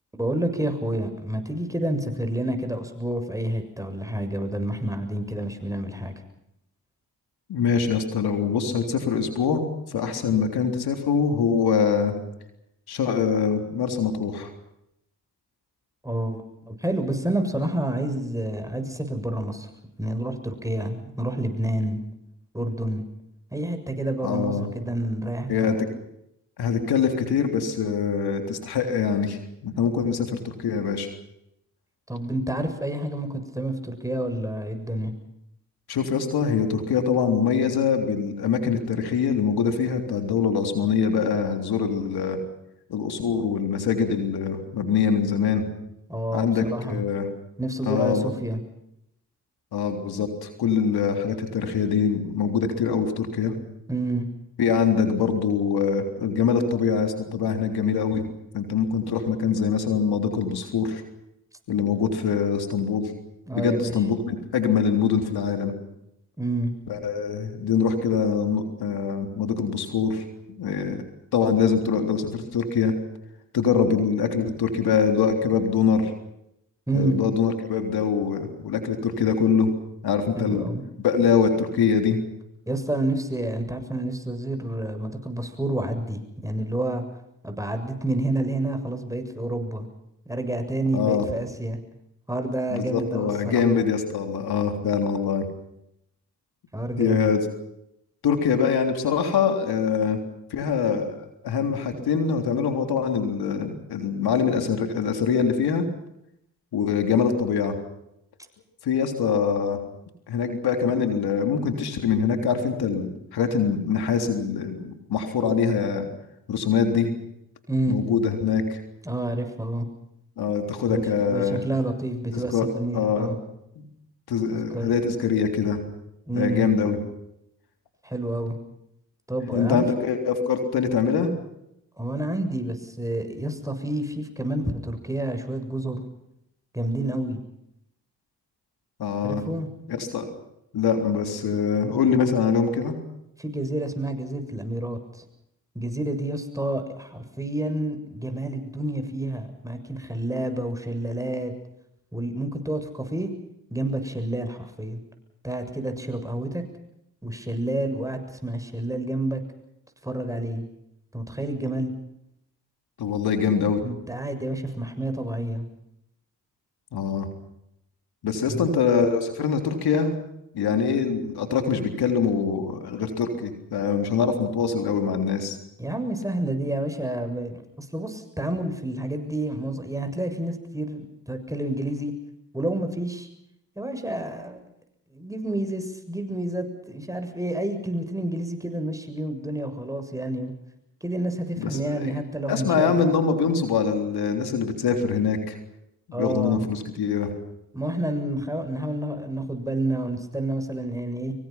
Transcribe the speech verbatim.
بقول لك ايه يا اخويا، ما تيجي كده نسافر لنا كده اسبوع في اي حتة ولا حاجة، بدل ما احنا قاعدين كده مش بنعمل حاجة. ماشي يا اسطى، لو بص هتسافر اسبوع فاحسن مكان تسافره هو شر... آه، مرسى مطروح. اه طب حلو، بس انا بصراحة عايز عايز اسافر برا مصر، يعني نروح تركيا، نروح لبنان، اردن، اي حتة كده برا مصر اه، كده نريح هي دماغنا. هتك... هتتكلف كتير بس آه، تستحق يعني. احنا ممكن نسافر تركيا يا باشا. طب انت عارف اي حاجة ممكن تتعمل في تركيا ولا ايه الدنيا؟ شوف يا اسطى، هي تركيا طبعا مميزة بالأماكن التاريخية اللي موجودة فيها بتاع الدولة العثمانية، بقى هتزور ال- القصور والمساجد المبنية من زمان. اه عندك بصراحة اه نفسي ازور ايا آه، صوفيا. اه بالظبط، كل الحاجات التاريخية دي موجودة كتير قوي في تركيا. امم في عندك برضو آه، الجمال الطبيعي يا اسطى، الطبيعة هناك جميلة قوي. انت ممكن تروح مكان زي مثلا مضيق البوسفور اللي موجود في اسطنبول. اه يا بجد باشا. اسطنبول من اجمل المدن في العالم. امم آه، دي نروح كده آه، مضيق البوسفور. آه، طبعا لازم تروح لو سافرت تركيا تجرب الاكل التركي بقى، اللي هو كباب دونر. اللي هو امم دونر كباب ده و- والاكل التركي ده كله، عارف انت حلو أوي. البقلاوه التركيه دي. يا اسطى انا نفسي، انت عارف انا نفسي ازور منطقة باسفور واعدي، يعني اللي هو ابقى عديت من هنا لهنا خلاص بقيت في اوروبا، ارجع تاني بقيت في اه اسيا. الحوار ده جامد بالظبط، اوي هو الصراحة. جامد يا اسطى والله، اه فعلا والله. حوار جامد. يا تركيا بقى يعني بصراحه آه، فيها اهم حاجتين هتعملهم، هو طبعا ال- المعالم الأثر- الاثريه اللي فيها وجمال الطبيعه. في يا اسطى هناك بقى كمان ال- ممكن تشتري من هناك، عارف انت الحاجات النحاس المحفور عليها رسومات دي امم موجودة هناك. اه عارفها اه. آه، تاخدها بيبقى شكلها لطيف، بتبقى كتذكار، سيفونير اه. آه تز- هدايا تذكاري. تذكارية كده. آه، امم جامد أوي. حلو اوي. طب انت عندك عارف، ايه افكار تاني تعملها؟ هو انا عندي بس يا اسطى في في في كمان في تركيا شوية جزر جامدين اوي. اه عارفهم؟ يا اسطى، لا بس آه، قول لي مثلا عليهم كده. في جزيرة اسمها جزيرة الأميرات. الجزيرة دي يا اسطى حرفيا جمال الدنيا، فيها أماكن خلابة وشلالات، وممكن تقعد في كافيه جنبك شلال حرفيا، قاعد كده تشرب قهوتك والشلال، وقاعد تسمع الشلال جنبك تتفرج عليه. انت متخيل الجمال؟ طب والله جامد أوي. انت قاعد يا باشا في محمية طبيعية. اه بس يا اسطى انت لو سافرنا تركيا، يعني ايه الاتراك مش بيتكلموا غير تركي، فمش هنعرف نتواصل قوي مع الناس. يا عم سهلة دي يا باشا، ب- أصل بص التعامل في الحاجات دي موز... يعني هتلاقي في ناس كتير تتكلم إنجليزي، ولو مفيش يا باشا give me this give me that مش عارف ايه، أي كلمتين إنجليزي كده نمشي بيهم الدنيا وخلاص يعني. كده الناس هتفهم بس يعني حتى لو اسمع يا عم ان هنتكلم. هم بينصبوا على الناس اللي بتسافر هناك، بياخدوا منهم اه، فلوس كتيرة. ما احنا نحاول نحاول ناخد بالنا ونستنى مثلا يعني ايه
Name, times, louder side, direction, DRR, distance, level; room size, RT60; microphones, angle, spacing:
voice 1, 0.1-6.1 16.0-19.7 20.0-22.0 22.5-23.0 23.5-25.7 32.1-35.1 46.1-47.0 47.6-48.6 53.9-54.3 63.5-63.9 66.4-66.7 76.9-77.2 80.4-80.8 82.7-87.0 87.4-89.9 90.3-91.8 92.3-93.6 96.7-97.3 117.7-118.0 119.0-119.9 120.9-123.4 124.5-124.9 126.3-126.7 128.0-128.6 129.3-129.8 132.0-136.0 136.7-137.4 139.2-139.7 143.4-145.2 145.7-151.5 152.1-153.3 153.7-155.0 155.4-156.6 157.2-159.4 160.0-160.6 161.1-161.9 163.8-165.7 168.4-168.7 175.8-182.1 182.5-183.3 183.8-184.6 185.1-190.5 191.0-193.0 196.1-196.7 197.7-201.3, right 1 dB, 10° right, 6 dB, 7.3 m, -29 dB
voice 2, 7.5-9.6 9.9-12.1 12.9-14.5 24.2-24.7 25.5-25.8 26.6-31.1 35.9-42.4 42.9-45.7 46.3-47.3 47.8-48.3 49.7-53.5 54.6-58.3 58.5-61.0 61.7-63.1 63.5-65.7 66.9-71.0 71.3-72.9 73.5-76.1 76.9-79.7 80.0-80.6 81.0-82.2 90.9-91.3 92.7-95.5 97.0-97.4 98.2-100.2 100.5-101.1 101.4-105.9 106.7-107.8 108.8-109.8 110.3-116.1 116.5-117.1 117.9-118.8 120.4-121.6 122.3-122.7 122.9-123.3 123.8-123.9 124.3-125.8 126.3-127.0 129.5-131.3 139.0-139.4 139.9-140.2 140.7-143.0 163.0-163.8 166.9-167.3 168.2-170.1 170.5-175.6 191.6-192.1 192.5-195.6 196.1-197.3, left 6 dB, 80° left, 6 dB, 3.7 m, -24 dB
25.5 x 24.0 x 6.0 m, 0.80 s
supercardioid pair, 45°, 37 cm